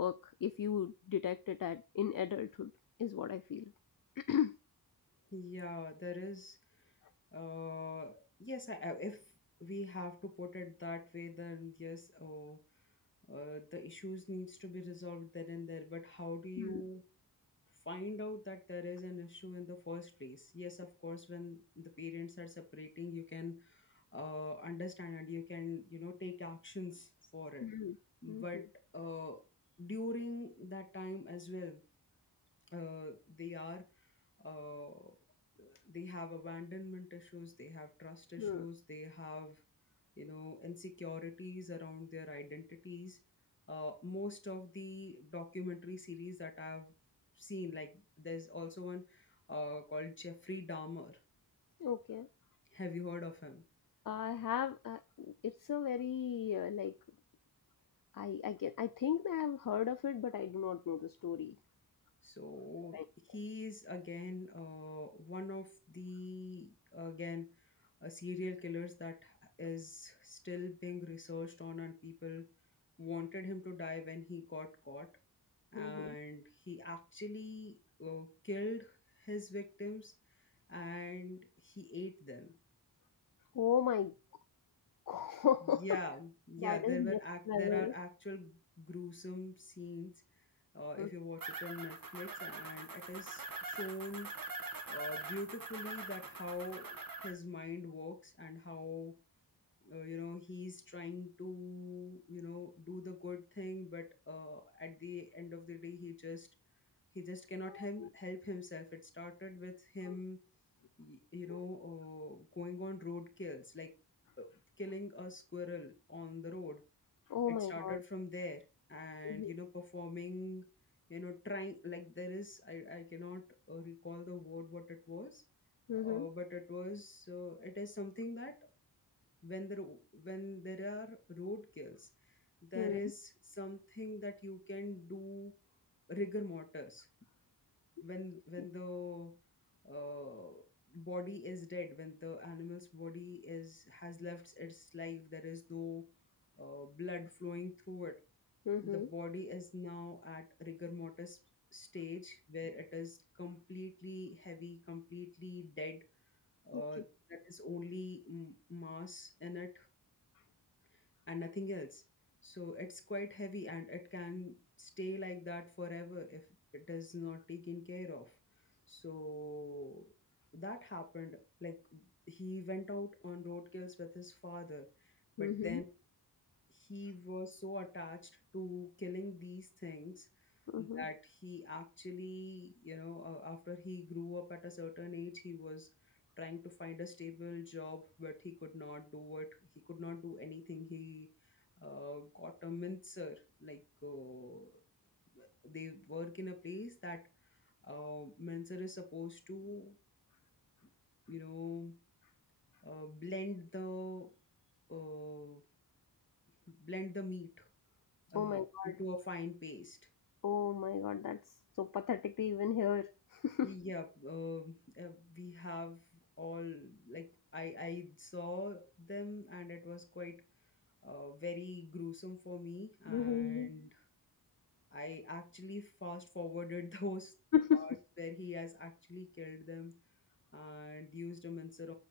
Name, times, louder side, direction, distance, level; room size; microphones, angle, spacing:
voice 1, 0.0-2.7 3.0-3.6 4.2-4.6 16.6-16.8 27.6-28.0 28.3-28.6 38.4-38.7 51.8-52.3 54.1-56.9 58.1-61.6 62.9-63.0 75.8-76.1 83.5-84.1 85.1-86.0 86.6-87.2 87.5-87.9 91.0-91.1 107.7-108.1 110.1-110.2 111.5-111.6 117.3-118.0 119.2-119.5 125.9-126.3 132.8-133.0 138.6-138.7 148.7-149.1 156.7-156.8 175.4-175.8 180.7-181.0 208.3-209.0 210.4-211.4 211.8-213.7 223.1-223.7 227.5-227.8, left 9 dB, 55° left, 0.6 m, -35 dB
voice 2, 5.3-6.6 7.3-9.3 9.6-12.6 13.3-17.0 17.9-27.7 28.2-29.4 29.8-31.8 32.7-33.9 34.4-35.2 35.6-39.6 40.2-43.2 43.7-46.9 47.4-51.2 52.7-53.6 62.2-63.0 63.3-67.5 68.0-72.5 73.0-75.1 75.7-80.1 80.7-82.5 85.8-90.2 90.7-94.3 94.9-99.1 99.8-106.5 107.1-110.4 111.0-113.9 114.4-114.5 114.8-116.8 117.5-120.7 121.1-125.4 126.0-128.6 129.4-132.1 132.6-135.5 136.1-137.1 138.0-139.4 139.8-140.6 140.9-146.0 146.6-148.2 148.8-151.4 151.7-156.1 156.6-159.9 161.3-162.0 162.4-166.5 166.7-168.3 168.9-170.1 170.5-174.9 175.4-175.8 176.7-180.3 180.8-185.9 186.4-191.3 191.8-194.8 195.3-197.2 197.8-200.0 201.3-202.0 202.8-204.3 204.9-205.6 206.7-207.7 208.3-210.0 213.6-216.0 216.4-220.4 221.0-224.0 224.9-227.3 227.7-230.0 230.5-231.9, left 3 dB, 30° left, 2.2 m, -44 dB
sound 1, 91.4-97.3, right 3 dB, 60° right, 1.8 m, -44 dB
8.1 x 4.6 x 4.5 m
cardioid pair, 40°, 39 cm